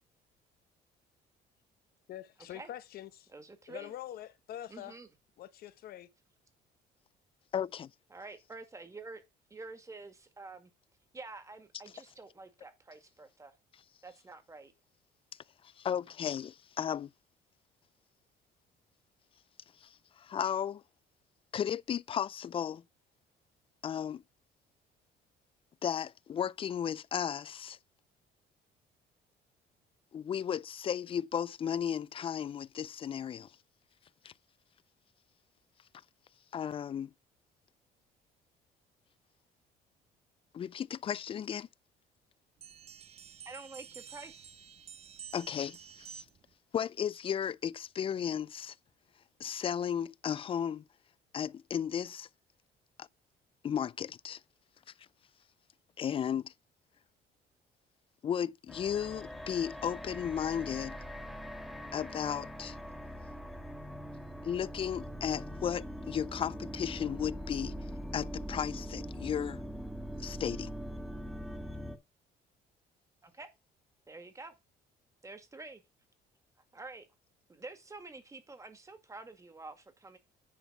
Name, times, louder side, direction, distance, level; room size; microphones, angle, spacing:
voice 1, 2.1-3.3 3.7-4.9 5.4-6.1, left 12 dB, 65° left, 0.9 m, -45 dB
voice 2, 3.3-3.9 4.7-5.1 8.1-9.2 9.5-10.7 11.1-13.6 14.0-14.7 43.5-44.5 73.2-73.5 74.1-74.5 75.2-75.8 76.7-77.1 77.5-80.2, right 3 dB, 20° right, 2.0 m, -48 dB
voice 3, 7.5-7.9 15.8-17.1 19.8-20.8 21.5-22.8 23.8-24.2 25.8-27.8 30.1-33.5 34.2-34.3 36.5-37.1 40.5-41.7 45.3-46.2 46.7-48.7 49.4-50.8 51.3-52.3 53.0-53.1 53.6-54.4 56.0-56.5 58.2-61.0 61.9-62.8 64.4-67.8 68.1-69.6 70.2-70.7, left 8 dB, 35° left, 0.4 m, -34 dB
Altar Chimes(Ringtone), 42.6-46.5, right 8 dB, 35° right, 0.5 m, -50 dB
sound 1, 58.7-72.0, equal, ahead, 1.9 m, -42 dB
10.0 x 3.9 x 5.5 m
cardioid pair, 110°, 17 cm